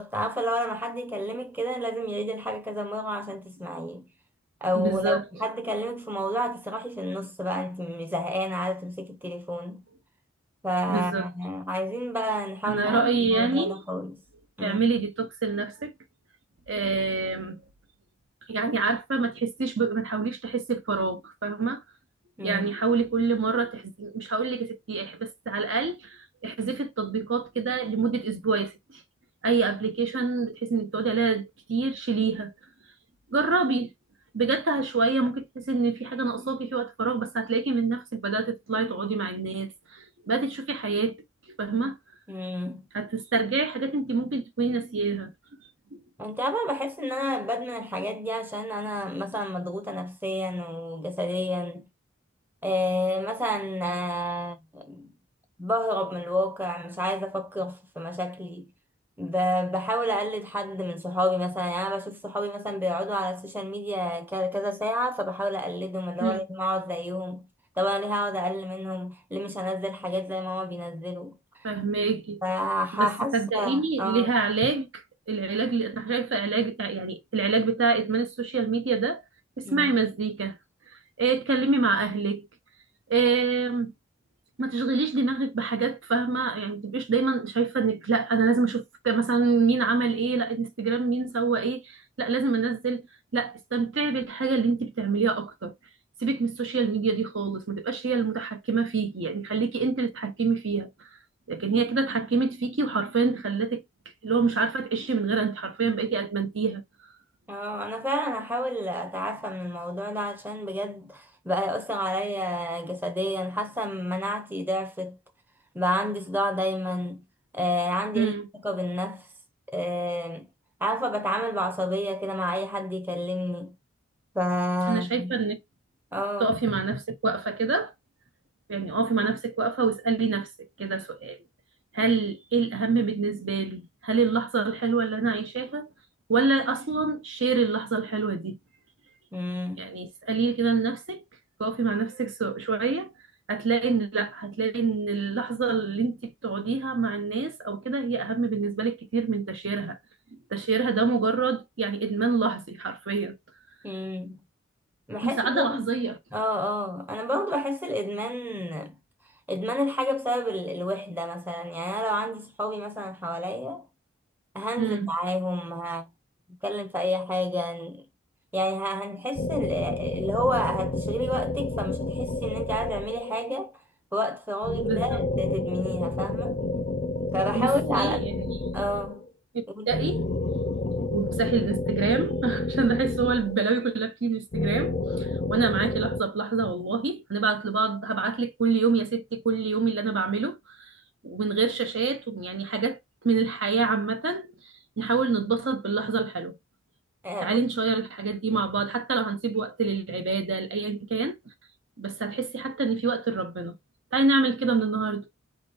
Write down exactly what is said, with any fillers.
عارفة لو لما حد يكلمك كده لازم يعيد الحاجة كذا مرة عشان تسمعيه، او لو بالظبط. حد كلمك في موضوع هتسرحي في النص بقى انت زهقانة عايزة تمسكي التليفون. بالظبط. فعايزين بقى نحاول انا نعدي رأيي الموضوع ده يعني خالص. مم. اعملي ديتوكس لنفسك. آم، يعني عارفة ما تحسيش ب... ما تحاوليش تحسي بفراغ، فاهمة؟ يعني مم. حاولي كل مرة تحذفي، مش هقول لك يا ستي إح- بس على الأقل احذفي التطبيقات كده لمدة أسبوع يا ستي. أي ابلكيشن بتحسي إنك بتقعدي عليها كتير شيليها. جربي بجد شوية، ممكن تحسي إن في حاجة ناقصاكي في وقت فراغ، بس هتلاقي من نفسك بدأت تطلعي تقعدي مع الناس، بدأت تشوفي حياتك، فاهمة؟ مم. هتسترجعي حاجات انت ممكن تكوني ناسياها. انت عارفة بحس ان انا بدمن الحاجات دي عشان انا مثلا مضغوطة نفسيا وجسديا. آه مثلا آه بهرب من الواقع، مش عايزة افكر في في مشاكلي. ب- بحاول اقلد حد من صحابي مثلا، يعني انا بشوف صحابي مثلا بيقعدوا على السوشيال ميديا ك- كذا ساعة، فبحاول اقلدهم اللي هو لازم اقعد زيهم. طب انا ليه هقعد اقل منهم؟ ليه مش هنزل حاجات زي ما هما بينزلوا؟ فهماكي. بس فحاسة صدقيني ليها اه. علاج. العلاج اللي انا شايفه علاج، يعني العلاج بتاع ادمان السوشيال ميديا ده، اسمعي مم. مزيكا، إيه، اتكلمي مع اهلك، إيه، ما تشغليش دماغك بحاجات، فاهمه؟ يعني ما تبقيش دايما شايفه انك لا انا لازم اشوف مثلا مين عمل ايه، لا انستجرام مين سوى ايه، لا لازم انزل. لا، استمتعي بالحاجه اللي انت بتعمليها اكتر. سيبك من السوشيال ميديا دي خالص، ما تبقاش هي المتحكمه فيكي، يعني خليكي انت اللي تتحكمي فيها. لكن هي كده اتحكمت فيكي وحرفيا خلتك اللي هو مش عارفه تعيشي من غيرها، انت حرفيا بقيتي ادمنتيها. اه انا فعلا هحاول اتعافى من الموضوع ده عشان بجد بقى يأثر عليا جسديا، حاسه مناعتي ضعفت، بقى عندي صداع دايما، آه عندي قله امم. ثقه بالنفس، آه عارفه بتعامل بعصبيه كده مع اي حد يكلمني. ف انا شايفه انك اه. تقفي مع نفسك وقفه كده، يعني اقفي مع نفسك وقفه واسالي نفسك كده سؤال: هل ايه الاهم بالنسبه لي؟ هل اللحظه الحلوه اللي انا عايشاها، ولا اصلا شير اللحظه الحلوه دي؟ مم. يعني اسالي كده لنفسك، تقفي مع نفسك سو- شويه، هتلاقي ان لا هتلاقي ان اللحظه اللي انت بتقعديها مع الناس او كده هي اهم بالنسبه لك كتير من تشيرها. تشيرها ده مجرد يعني ادمان لحظي حرفيا، مم. دي بحس سعاده برضه. لحظيه. اه اه انا برضه بحس الادمان ادمان الحاجه بسبب ال- الوحده مثلا، يعني انا لو عندي صحابي مثلا حواليا هنزل امم. معاهم، هنتكلم في اي حاجة، يعني ه- هنحس ال- اللي هو هتشغلي وقتك، فمش هتحسي ان انت عايزة تعملي حاجة في وقت فراغك ده بالظبط. تدمنيها، فاهمة؟ فبحاول على بصي قد. يعني اه. قولي. ابدأي وامسحي الانستجرام عشان بحس هو البلاوي كلها بتيجي من الانستجرام. وانا معاكي لحظه بلحظه، والله هنبعت لبعض، هبعت لك كل يوم يا ستي كل يوم اللي انا بعمله، ومن غير شاشات، يعني حاجات من الحياه عامه. نحاول نتبسط باللحظه الحلوه. آه، تعالي بص- نشير الحاجات دي مع بعض، حتى لو هنسيب وقت للعباده لايا كان، بس هتحسي حتى ان في وقت لربنا. تعالي نعمل كده من النهارده.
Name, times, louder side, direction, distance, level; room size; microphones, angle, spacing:
voice 1, 0.0-4.0 4.6-9.8 10.6-14.2 14.6-14.8 22.4-22.7 42.3-42.8 46.2-51.9 52.6-55.1 55.6-58.7 59.2-67.4 67.8-71.4 72.4-74.3 79.6-80.1 107.5-115.2 115.7-117.2 117.5-118.3 118.6-119.3 119.7-120.5 120.8-123.7 124.3-125.3 126.1-126.6 139.3-139.9 153.8-154.4 155.1-155.8 156.3-159.0 159.5-163.9 164.5-166.1 166.5-168.0 168.5-173.7 174.1-176.6 177.3-178.4 178.7-179.2 179.7-179.9 197.2-197.6, equal, 10° right, 0.6 m, -30 dB
voice 2, 4.7-5.2 10.9-11.3 12.7-13.8 14.6-15.9 16.7-17.6 18.5-21.8 22.4-26.0 26.4-28.7 29.4-32.5 33.3-33.9 34.3-41.2 41.5-42.0 42.7-45.3 66.2-66.4 71.6-72.4 72.9-79.2 79.6-80.6 81.2-82.4 83.1-83.9 84.6-93.1 93.3-95.7 96.2-100.9 101.5-103.8 104.2-106.8 118.1-118.5 124.9-125.6 126.4-127.9 128.7-130.5 130.8-131.4 131.9-135.9 136.3-138.6 139.8-141.2 141.6-143.1 143.5-150.0 150.5-153.4 155.2-156.2 164.8-165.1 174.8-175.0 177.5-178.3 178.7-178.8 179.5-180.2 181.1-190.9 191.2-194.5 195.0-196.6 197.4-201.4 202.0-203.7 204.1-205.3, right 4 dB, 75° right, 0.9 m, -26 dB
sound 1, 169.3-173.5 174.6-179.3 179.9-183.9 184.5-186.2, left 2 dB, 35° left, 0.4 m, -30 dB
5.0 x 2.1 x 4.3 m
head